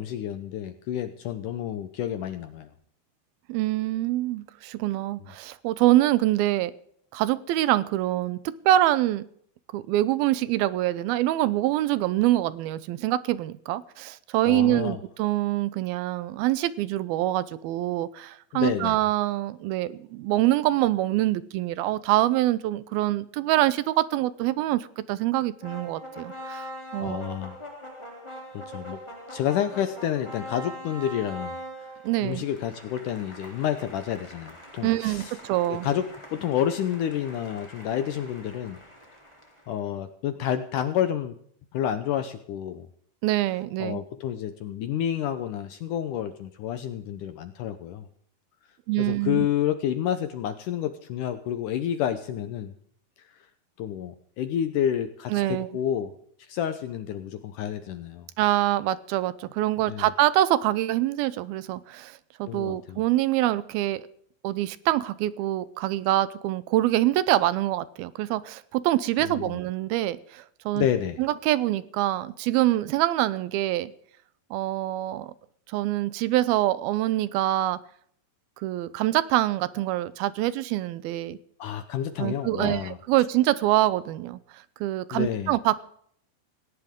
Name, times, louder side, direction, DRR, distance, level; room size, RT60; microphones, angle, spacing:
voice 1, 0.0-2.7 14.5-15.0 18.5-19.0 27.0-27.6 28.5-29.0 29.3-31.9 32.2-35.3 35.7-38.8 39.7-41.4 41.7-42.9 43.8-48.1 49.0-52.7 53.8-56.1 56.4-58.3 59.9-60.1 62.5-63.0 69.2-69.6 70.7-71.2 81.6-83.0 85.1-85.5, left 10 dB, 75° left, 10 dB, 2.0 m, -29 dB
voice 2, 3.5-6.7 7.1-9.3 9.7-26.7 26.9-27.4 32.0-32.5 34.8-35.9 43.2-44.0 48.9-49.5 55.3-55.7 58.4-64.0 64.4-70.9 71.2-73.9 74.5-75.3 75.7-77.8 78.6-81.4 82.2-85.8, right 15 dB, 80° right, 16 dB, 2.5 m, -25 dB
sound 1, 25.6-39.8, equal, 10° left, 2.7 m, -42 dB
17.5 x 17.5 x 3.7 m, 0.63 s
omnidirectional pair, 4.5 m